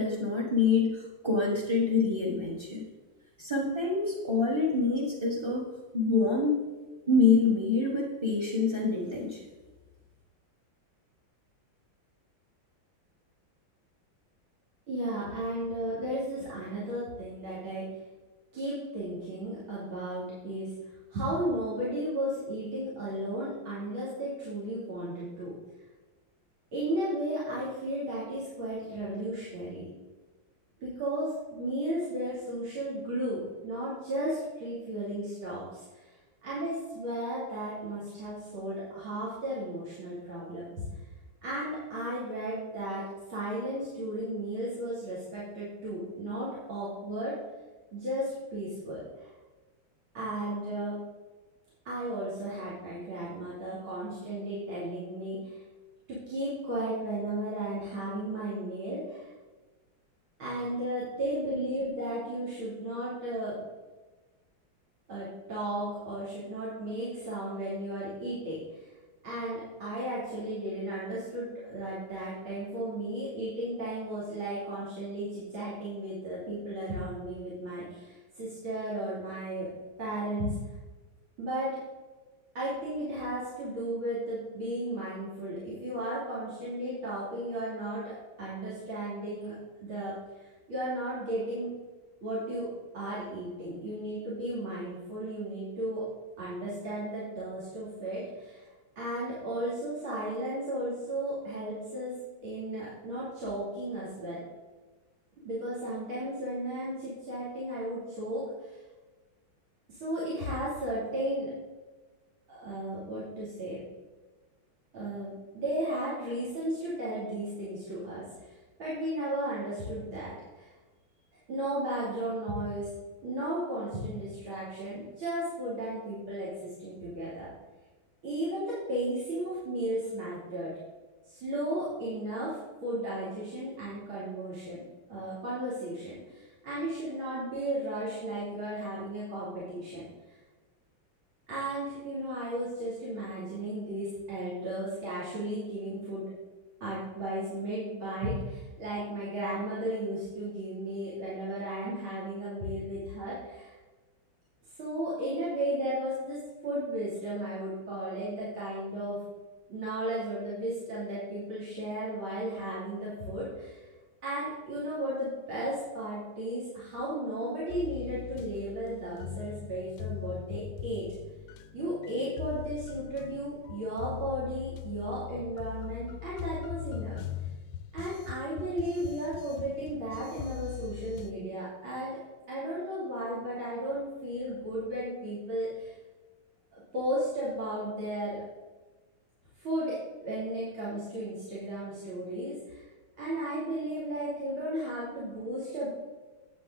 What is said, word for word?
does not need constant reinvention. Sometimes all it needs is a warm meal made with patience and intention. Yeah, and uh, there's this another thing that I keep thinking about is how nobody was eating alone unless they truly wanted to. In a way, I feel that is quite revolutionary because meals were social glue, not just refueling stops. And I swear that must have solved half the emotional problems. And I read that silence during meals was respected too, not awkward, just peaceful. And uh, I also had my grandmother constantly telling me to keep quiet whenever I am having my meal, and uh, they believed that you should not uh, uh, talk or should not make sound when you are eating. And I actually didn't understood at that time. For me, eating time was like constantly chit chatting with uh, people around me, with my sister or my parents. But I think it has to do with uh, being mindful. If you are constantly talking, you are not understanding the, you are not getting what you are eating. You need to be mindful, you need to understand the thirst of it. And also silence also helps us in uh, not choking as well, because sometimes when I'm chit chatting I would choke. So it has certain uh, what to say, uh, they had reasons to tell these things to us, but we never understood that. No background noise, no constant distraction, just food and people existing together. Even the pacing of meals mattered. Slow enough for digestion and conversion, uh, conversation. And it should not be rushed like you are having a competition. And you know, I was just imagining these elders casually giving food advice mid bite, like my grandmother used to give me whenever I am having a meal with her. So, in a way, there was this food wisdom, I would call it, the kind of knowledge or the wisdom that people share while having the food. And you know what the best part is? How nobody needed to label themselves based on what they ate. You ate what they suited you, your body, your environment, and that was enough. And I believe we are forgetting that in our social media. And I don't know why, but I don't feel good when people post about their food when it comes to Instagram stories. And I believe like you don't have to boost a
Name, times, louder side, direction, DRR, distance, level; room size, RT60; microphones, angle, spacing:
voice 1, 0.0-2.8 3.4-5.7 5.9-6.6 7.1-9.5, left 4 dB, 15° right, -3 dB, 1.1 m, -26 dB
voice 2, 14.9-18.0 18.5-20.7 21.1-25.5 26.7-29.9 30.8-36.2 36.4-40.9 41.4-47.4 47.9-49.3 50.1-51.0 51.9-55.6 56.1-59.3 60.4-63.6 65.1-69.0 69.2-79.7 80.0-80.5 81.4-81.8 82.6-91.7 92.2-92.7 92.9-96.1 96.4-98.7 99.0-104.4 105.4-108.8 110.0-111.5 112.5-113.8 114.9-120.7 121.5-122.9 123.2-127.5 128.2-130.7 131.3-140.4 141.5-146.2 146.8-153.8 154.8-159.2 159.7-163.9 164.2-171.1 171.7-177.2 177.9-182.2 182.5-185.9 186.7-188.4 189.6-192.9 193.2-195.9, right 1 dB, 80° right, -9 dB, 3.6 m, -34 dB
sound 1, 167.7-181.3, left 11 dB, 85° left, 1.4 m, -41 dB
12.0 x 8.5 x 3.9 m, 1.3 s
omnidirectional pair, 2.2 m